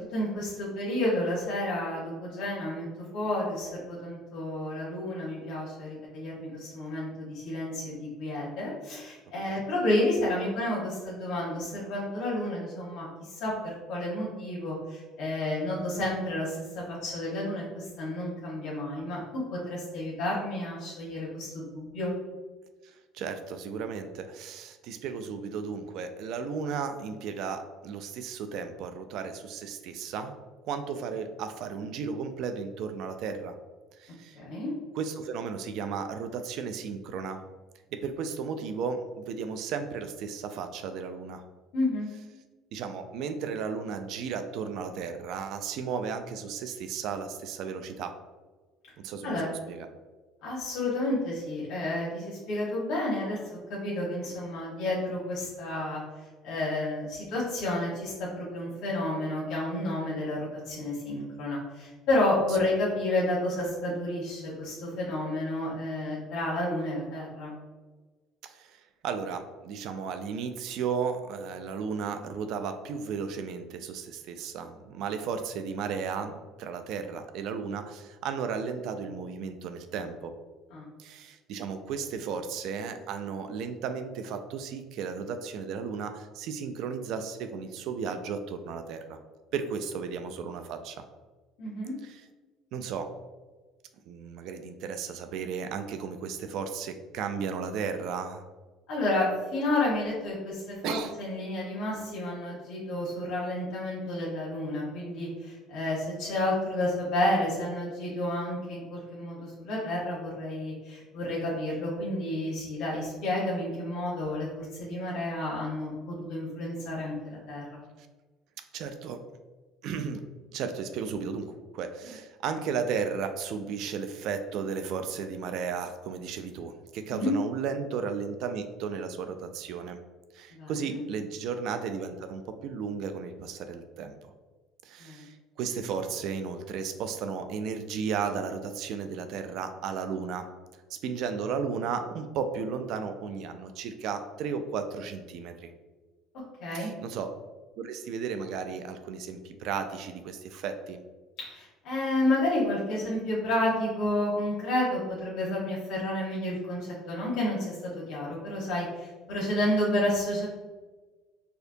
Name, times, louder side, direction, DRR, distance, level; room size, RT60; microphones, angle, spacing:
voice 1, 0.1-2.9 3.1-13.5 13.9-22.1 34.3-34.7 41.7-42.1 49.2-49.5 50.4-53.4 53.7-56.0 56.4-67.5 80.7-80.9 91.6-91.9 98.9-117.8 127.1-127.3 130.5-131.0 135.0-135.3 146.6-146.9 151.4-160.5, left 1 dB, 70° left, -6 dB, 1.1 m, -30 dB
voice 2, 22.8-30.3 30.6-33.5 34.0-34.4 34.9-37.4 37.9-41.4 42.7-48.1 49.0-49.9 68.4-80.3 81.0-89.2 89.5-91.0 92.0-92.2 92.7-93.1 94.1-98.4 100.8-101.1 118.7-119.2 119.8-120.2 120.5-130.0 130.3-134.3 134.8-140.5 140.9-145.7 146.7-147.3 147.8-151.0, right 6 dB, 65° right, 8 dB, 0.3 m, -34 dB
4.3 x 2.7 x 2.6 m, 1.3 s
cardioid pair, 125°, 0 cm